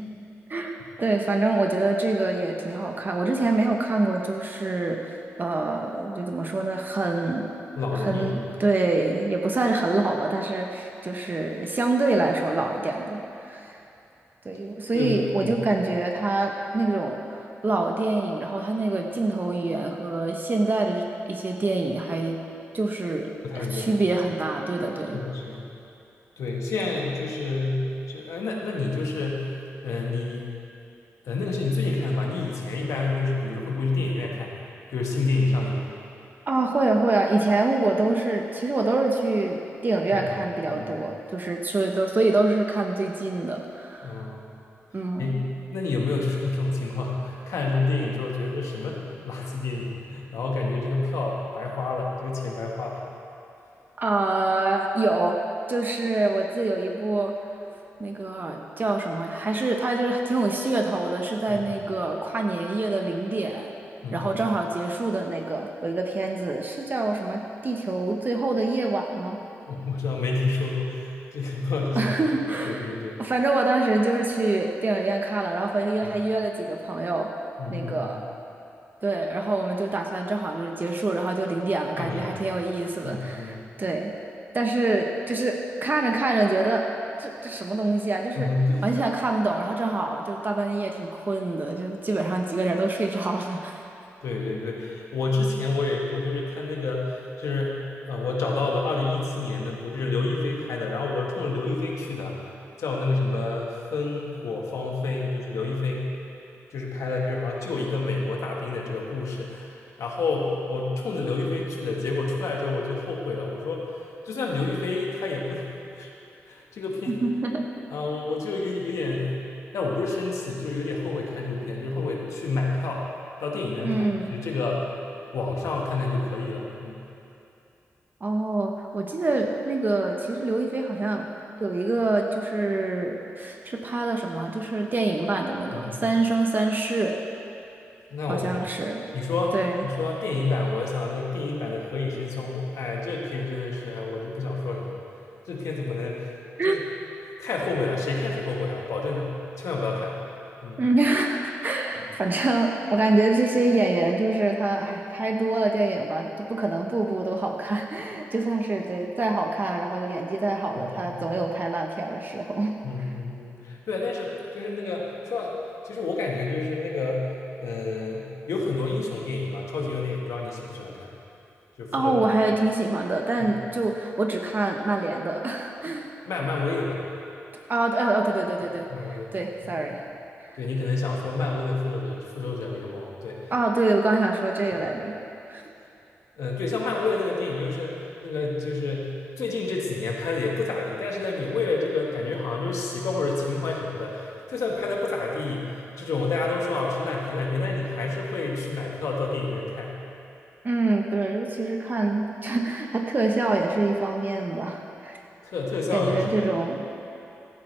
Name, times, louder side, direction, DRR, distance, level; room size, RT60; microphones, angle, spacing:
voice 1, 0.5-7.6 7.9-13.8 14.4-22.4 22.7-25.2 36.5-44.3 44.9-45.4 54.0-55.4 55.7-57.3 58.0-63.7 64.1-69.4 71.9-72.9 73.2-77.3 77.7-78.3 79.0-84.1 84.5-86.9 87.2-88.5 88.8-93.8 117.1-117.7 123.8-124.3 128.2-131.3 131.6-137.2 138.3-139.1 139.5-139.9 146.6-146.8 150.8-162.8 171.9-176.1 177.7-178.9 179.3-180.0 183.5-185.2 185.5-185.6 200.6-205.2 205.9-206.9, right 2 dB, 40° right, 2 dB, 1.0 m, -26 dB
voice 2, 7.7-8.3 14.9-15.7 23.4-23.9 25.1-25.6 26.4-29.5 29.8-30.5 31.2-34.5 34.9-35.8 40.1-40.9 44.0-44.4 45.2-53.0 61.5-61.6 64.0-64.3 69.7-72.1 72.6-73.1 76.0-76.2 77.6-78.1 82.0-82.3 83.0-83.6 88.3-89.0 94.2-102.3 102.8-106.2 106.7-113.9 114.2-115.7 116.0-116.1 116.5-117.2 117.9-119.4 119.7-123.1 123.4-124.8 125.3-127.0 135.7-136.0 138.1-138.6 139.1-139.5 139.8-145.0 145.5-146.3 146.6-146.8 147.4-150.2 150.6-150.8 160.7-161.3 162.8-165.5 165.8-171.1 171.8-172.2 173.4-173.5 176.3-177.0 178.9-179.3 179.7-179.8 180.6-183.5 184.7-184.8 186.4-199.9 205.4-206.6, left 3 dB, 85° left, -1 dB, 1.6 m, -29 dB
15.0 x 11.5 x 3.4 m, 2.8 s
cardioid pair, 70°, 5 cm